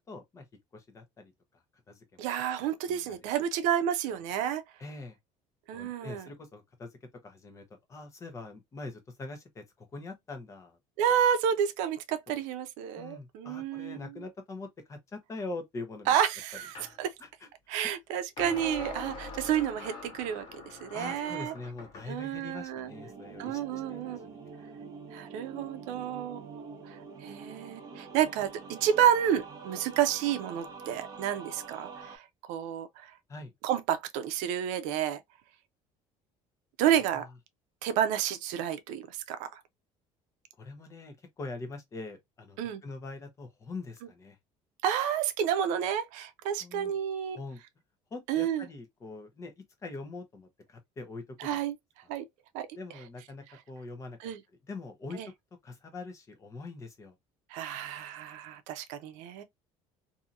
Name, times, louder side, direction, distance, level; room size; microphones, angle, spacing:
voice 1, 0.1-0.4 0.7-1.3 1.9-2.2 2.8-3.4 4.8-5.2 5.7-6.9 7.2-7.6 7.9-9.6 9.9-10.8 12.3-12.4 13.0-16.1 17.2-17.5 17.8-17.9 20.9-23.6 23.9-24.7 33.3-33.5 36.8-37.3 40.6-44.4 46.6-47.0 47.4-47.6 48.1-49.5 49.8-51.6 52.7-54.2 54.7-55.2 55.6-57.1, left 3 dB, 25° left, 0.8 m, -43 dB
voice 2, 2.2-4.6 5.7-6.3 11.0-14.0 16.1-17.1 17.7-21.5 22.1-22.9 23.4-24.4 25.1-32.2 32.5-33.1 33.6-35.2 36.8-37.2 37.8-39.6 42.6-42.8 44.8-47.4 48.3-48.7 51.4-51.7 52.1-52.2 52.5-52.7 54.2-54.4 55.2-55.3 57.5-59.4, right 9 dB, 80° right, 0.6 m, -30 dB
sound 1, 16.7-16.9 18.4-22.1, left 3 dB, 40° left, 1.2 m, -42 dB
sound 2, 22.9-32.2, right 5 dB, 30° right, 0.8 m, -46 dB
2.8 x 2.7 x 2.4 m
cardioid pair, 160°, 12 cm